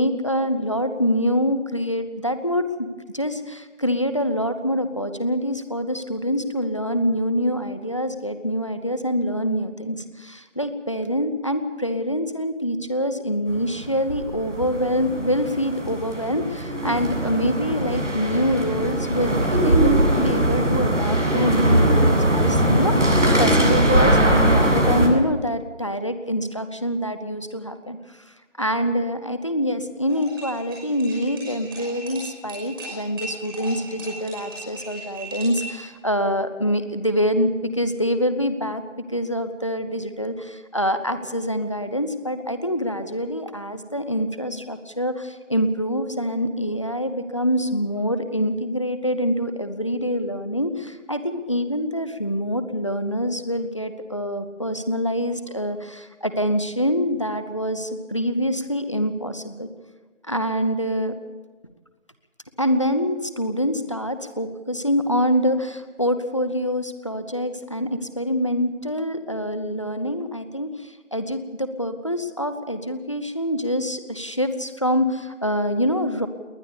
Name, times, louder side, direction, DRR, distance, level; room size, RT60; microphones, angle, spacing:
voice 1, 0.0-2.9 3.1-38.8 39.1-59.7 60.2-61.2 62.6-76.3, equal, 25° left, 10 dB, 0.9 m, -25 dB
sound 1, 13.5-25.1, right 1 dB, 75° right, 7.4 m, -20 dB
sound 2, 30.0-35.8, right 2 dB, 20° right, 5.8 m, -38 dB
20.0 x 20.0 x 6.9 m, 1.3 s
figure-of-eight pair, 165°, 37 cm